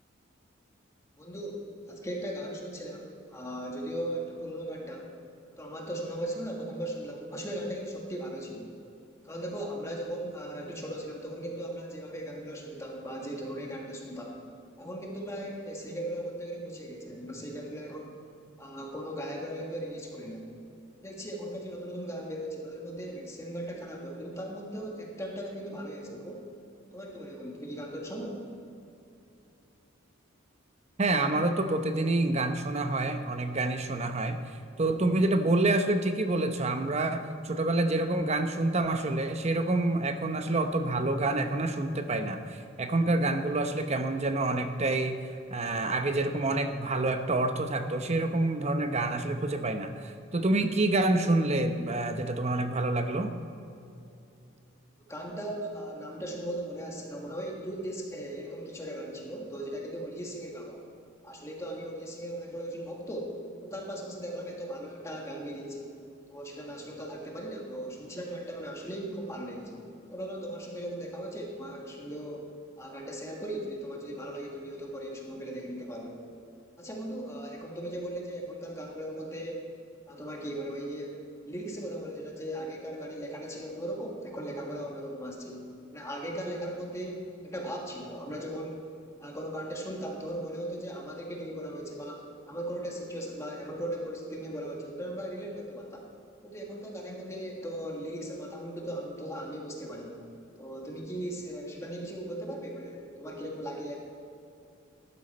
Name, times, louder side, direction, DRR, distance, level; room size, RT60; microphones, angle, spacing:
voice 1, 1.2-5.1 5.6-8.7 9.2-14.4 14.8-18.1 18.6-20.5 21.0-26.5 26.9-28.5 55.1-60.8 61.2-65.9 66.3-72.5 72.8-76.2 76.8-79.7 80.1-81.2 81.4-88.9 89.2-96.1 96.4-100.2 100.5-104.0, right 1 dB, 15° left, -1 dB, 1.6 m, -38 dB
voice 2, 31.0-34.4 34.8-45.2 45.5-53.3, right 2 dB, 30° right, 7 dB, 0.8 m, -27 dB
14.5 x 11.5 x 4.3 m, 2.6 s
head